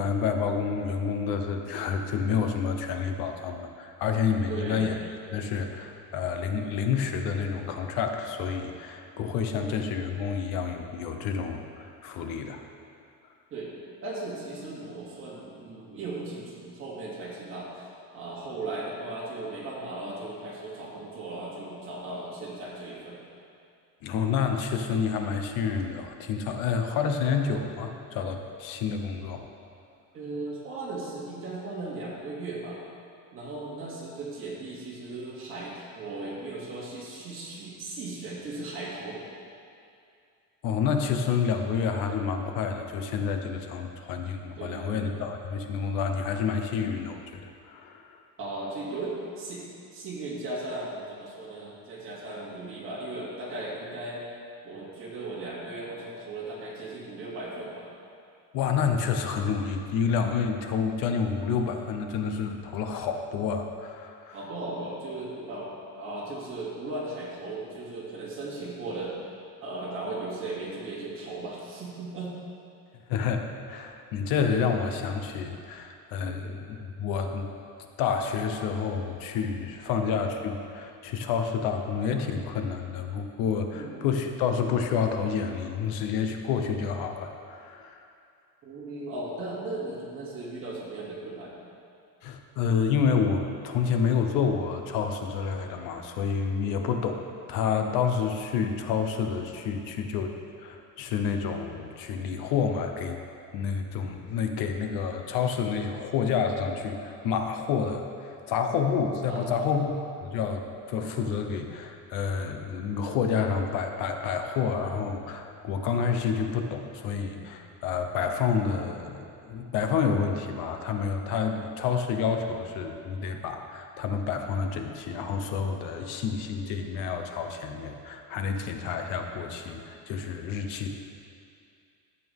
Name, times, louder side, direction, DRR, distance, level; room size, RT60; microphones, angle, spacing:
voice 1, 0.0-5.0 5.3-12.6 24.0-29.4 40.6-48.2 58.5-64.4 73.1-77.5 78.0-88.0 92.2-97.1 97.5-100.3 100.6-103.2 103.5-109.9 110.2-130.9, left 6 dB, 75° left, 5 dB, 0.9 m, -29 dB
voice 2, 4.5-4.9 9.5-9.7 13.5-13.7 14.0-17.9 18.1-23.2 30.1-32.8 33.3-39.2 44.6-45.1 48.4-49.6 49.9-54.2 54.6-57.9 64.3-69.1 69.6-72.3 76.3-76.5 79.9-80.2 83.7-84.1 88.6-91.6 96.6-96.9 109.3-109.9, right 2 dB, 35° right, -6 dB, 2.5 m, -37 dB
12.5 x 8.6 x 3.6 m, 2.4 s
cardioid pair, 165°, 36 cm